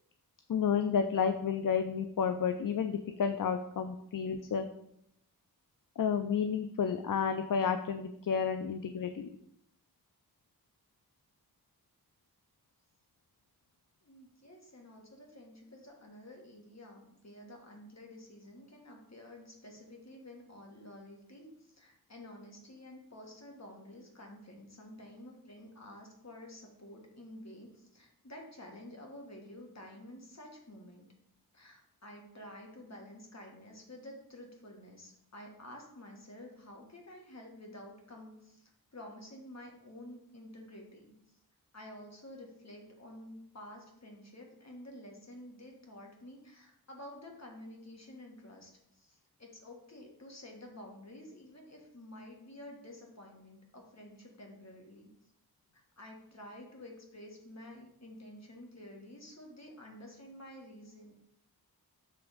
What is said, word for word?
knowing that life will guide me forward. Even difficult outcome feels uh, uh, meaningful, and if I acted with care and integrity. Mm, yes, and also the friendship is the another area where the unclear decision can appear specifically when all loyalty and honesty and personal boundaries conflict. Sometimes a friend asks for support in way that challenge our value time in such moment. I try to balance kindness with the truthfulness. I ask myself, how can I help without compromising my own integrity? I also reflect on past friendship and the lesson they taught me about the communication and trust. It's okay to set the boundaries even if might be a disappointment of friendship temporarily. I try to express my intention clearly so they understand my reason.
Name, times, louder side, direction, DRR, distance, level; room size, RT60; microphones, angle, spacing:
voice 1, 0.5-4.7 6.0-9.3, left 7 dB, 60° left, 8 dB, 0.5 m, -31 dB
voice 2, 14.0-31.1 31.5-41.4 41.7-55.1 55.7-61.2, left 1 dB, 45° left, 0 dB, 1.5 m, -50 dB
7.0 x 3.4 x 5.0 m, 0.76 s
wide cardioid pair, 70°, 38 cm